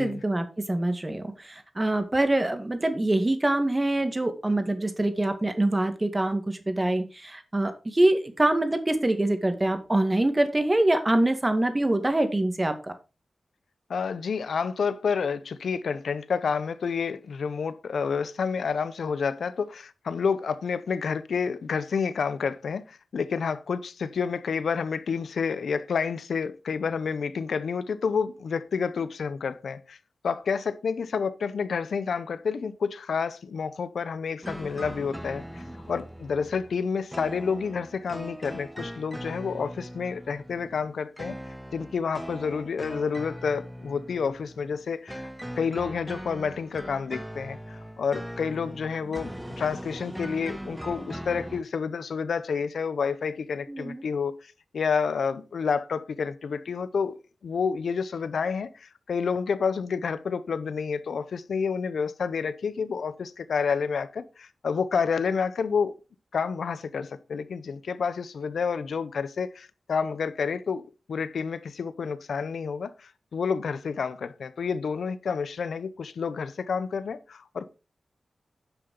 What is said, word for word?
स्थिति तो मैं आपकी समझ रही हूँ। अ, पर अ, मतलब यही काम है जो अ, मतलब जिस तरह के आपने अनुवाद के काम कुछ बताए, अ, ये काम मतलब किस तरीके से करते हैं आप? ऑनलाइन करते हैं या आमना-सामना भी होता है टीम से आपका? अ, जी, आमतौर पर चूँकि ये कंटेंट का काम है, तो ये रिमोट अ, व्यवस्था में आराम से हो जाता है, तो हम लोग अपने-अपने घर के घर से ही ये काम करते हैं। लेकिन हाँ, कुछ स्थितियों में कई बार हमें टीम से या क्लाइंट से कई बार हमें मीटिंग करनी होती है, तो वो व्यक्तिगत रूप से हम करते हैं। तो आप कह सकते हैं कि सब अपने-अपने घर से ही काम करते हैं, लेकिन कुछ ख़ास मौकों पर हमें एक साथ मिलना भी होता है। और दरअसल टीम में सारे लोग ही घर से काम नहीं कर रहे हैं, कुछ लोग जो हैं वो ऑफ़िस में रहते हुए काम करते हैं, जिनकी वहाँ पर ज़रूरी अ, ज़रूरत होती है ऑफ़िस में। जैसे कई लोग हैं जो फ़ॉर्मेटिंग का काम देखते हैं और कई लोग जो हैं वो ट्रांसलेशन के लिए उनको उस तरह की सुविधा सुविधा चाहिए, चाहे वो वाई-फाई की हुँ। कनेक्टिविटी हो या अ, लैपटॉप की कनेक्टिविटी हो, तो वो ये जो सुविधाएँ हैं, कई लोगों के पास उनके घर पर उपलब्ध नहीं है, तो ऑफ़िस ने ये उन्हें व्यवस्था दे रखी है कि वो ऑफ़िस के कार्यालय में आकर अ, वो कार्यालय में आकर वो काम वहाँ से कर सकते हैं। लेकिन जिनके पास ये सुविधा है और जो घर से काम अगर करें, तो पूरे टीम में किसी को कोई नुकसान नहीं होगा, तो वो लोग घर से काम करते हैं। तो ये दोनों ही का मिश्रण है कि कुछ लोग घर से काम कर रहे हैं और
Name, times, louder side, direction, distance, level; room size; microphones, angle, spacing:
voice 1, 0.0-12.9 53.7-54.0, right 1 dB, 25° right, 2.1 m, -25 dB
voice 2, 13.9-30.0 30.2-41.4 41.7-45.3 45.6-49.3 49.6-65.9 66.3-70.8 71.1-77.7, left 6 dB, 90° left, 0.7 m, -29 dB
Dramatic piano, 34.4-51.6, equal, 5° right, 1.3 m, -40 dB
9.9 x 5.8 x 5.3 m
cardioid pair, 55°, 0 cm